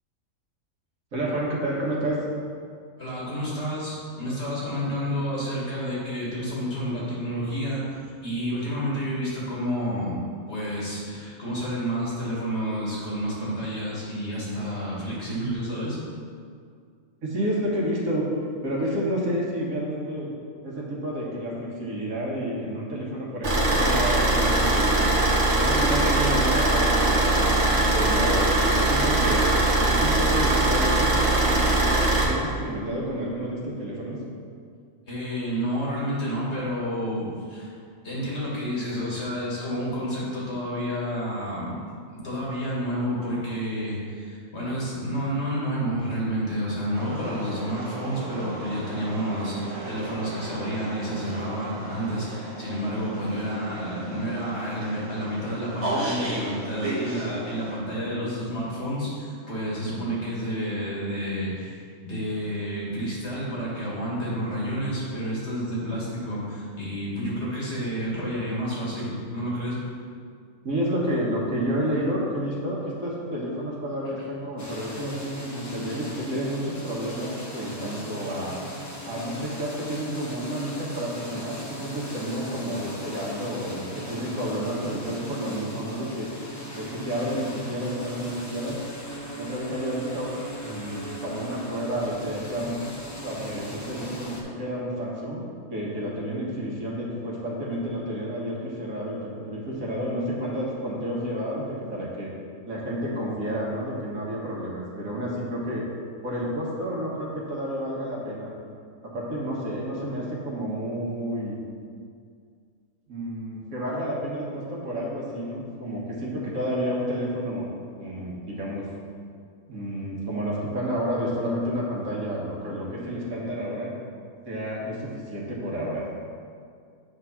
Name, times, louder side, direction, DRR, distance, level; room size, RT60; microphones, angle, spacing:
voice 1, 1.1-2.2 17.2-18.3 18.6-20.3 20.6-25.2 25.6-29.5 29.9-31.8 32.1-34.2 70.6-78.5 79.1-86.3 86.8-88.8 89.4-90.3 90.6-92.8 93.2-95.4 95.7-102.3 102.7-105.8 106.2-108.5 109.0-111.6 113.1-117.7 118.0-118.9 119.7-123.9 124.5-126.1, equal, 85° right, -4 dB, 2.0 m, -30 dB
voice 2, 3.0-7.8 8.2-10.2 10.5-16.0 35.1-37.7 38.0-41.8 42.1-69.8, equal, 50° left, -6 dB, 2.2 m, -30 dB
Car / Idling, 23.4-32.2, right 2 dB, 55° right, 1.5 m, -21 dB
sound 1, 46.9-57.7, right 1 dB, 25° right, 1.3 m, -35 dB
sound 2, 74.6-94.4, equal, 15° left, 0.7 m, -38 dB
8.4 x 3.7 x 5.8 m, 2.2 s
omnidirectional pair, 1.4 m